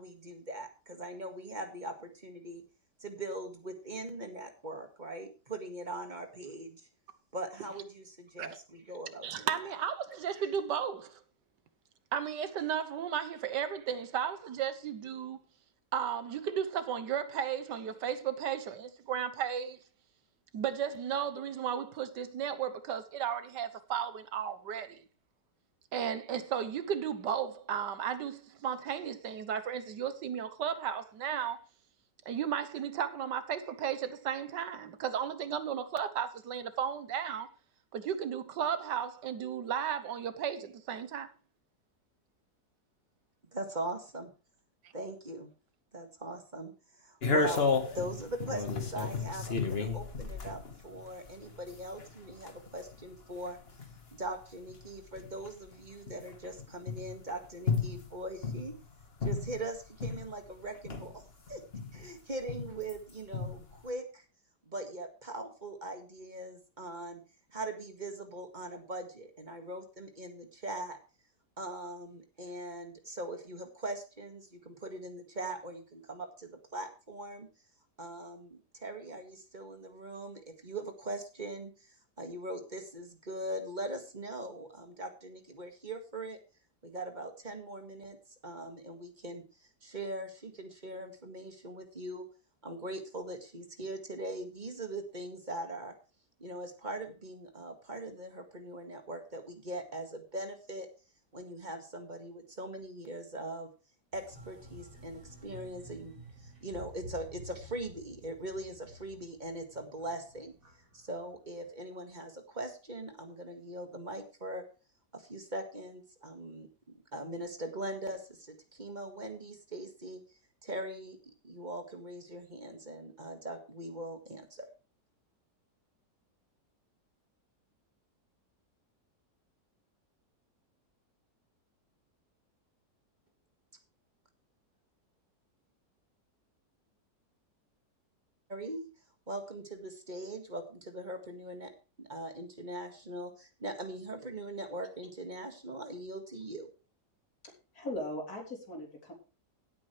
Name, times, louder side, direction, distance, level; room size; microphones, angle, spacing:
voice 1, 0.0-2.6 3.0-6.8 7.3-9.5 43.5-44.3 44.9-45.5 45.9-46.7 47.0-47.7 47.9-53.6 54.2-58.7 59.2-61.2 61.5-61.6 61.9-64.2 64.7-67.2 67.5-71.0 71.6-77.5 78.0-81.7 82.2-86.4 86.8-88.2 88.4-89.4 89.8-92.3 92.6-95.9 96.4-100.9 101.3-103.7 104.1-110.5 110.9-114.6 115.1-120.2 120.6-124.7 138.5-138.9 139.3-141.7 142.0-146.7, right 1 dB, 25° right, 2.0 m, -41 dB
voice 2, 9.2-11.2 12.1-15.4 15.9-19.8 20.5-25.0 25.9-31.6 32.3-37.5 37.9-41.3, right 8 dB, 85° right, 1.7 m, -34 dB
sound 1, 47.2-60.4 60.7-63.0 63.3-63.8, left 4 dB, 40° left, 1.6 m, -34 dB
sound 2, 104.1-111.6, equal, 55° right, 4.1 m, -51 dB
voice 3, 147.4-149.1, left 1 dB, 60° left, 4.0 m, -39 dB
16.5 x 8.6 x 3.3 m
omnidirectional pair, 1.8 m